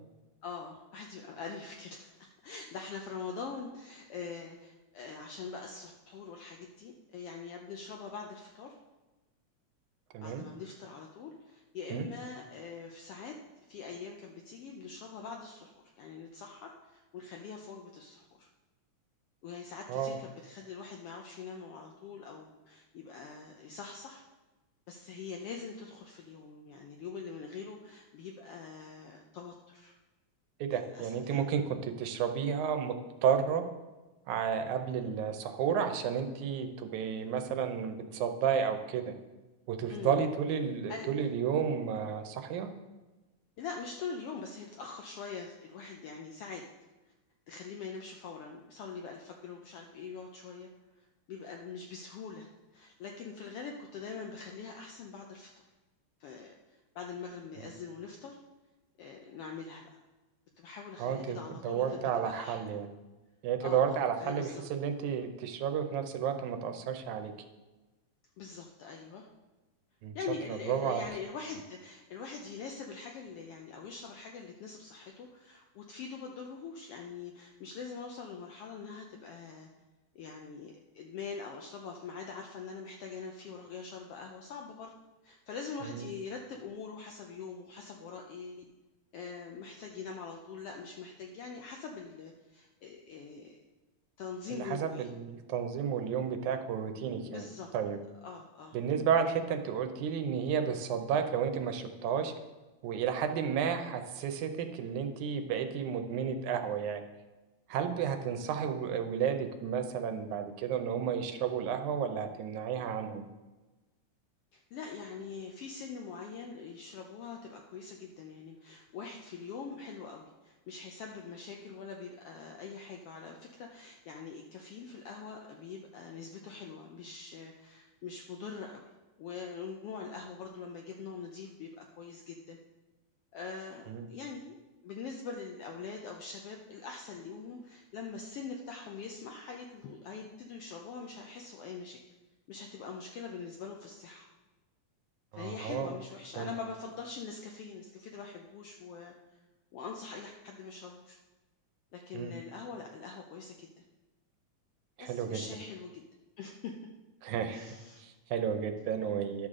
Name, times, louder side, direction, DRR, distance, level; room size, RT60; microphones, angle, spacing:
voice 1, 0.4-8.8 10.2-13.3 13.7-18.5 19.4-24.2 24.9-29.9 30.7-31.4 39.9-40.2 40.9-41.1 43.6-46.6 47.5-50.7 51.0-55.5 56.2-58.4 59.0-60.0 60.6-62.6 63.6-64.6 68.4-69.3 70.1-79.7 80.1-84.9 85.2-88.7 89.1-93.6 94.2-95.1 97.2-97.7 98.2-98.8 114.5-128.9 129.2-132.6 133.3-142.0 142.5-144.3 145.3-149.4 149.7-151.2 151.9-153.7 155.0-156.0 156.4-156.8 157.5-158.0, left 5 dB, 80° left, 2 dB, 1.3 m, -43 dB
voice 2, 10.1-10.5 11.9-12.1 19.9-20.2 30.6-33.0 33.2-33.6 34.3-39.1 39.7-42.7 61.0-61.4 61.6-62.9 63.4-67.3 70.0-70.1 70.7-71.1 85.9-86.0 94.5-97.4 97.7-98.0 98.7-102.3 102.8-107.0 107.7-113.3 133.9-134.1 145.3-145.9 146.4-146.5 152.1-152.3 155.0-155.4 157.2-157.8 158.0-159.5, right 7 dB, 85° right, 7 dB, 2.2 m, -32 dB
11.5 x 6.6 x 3.7 m, 1.2 s
omnidirectional pair, 3.3 m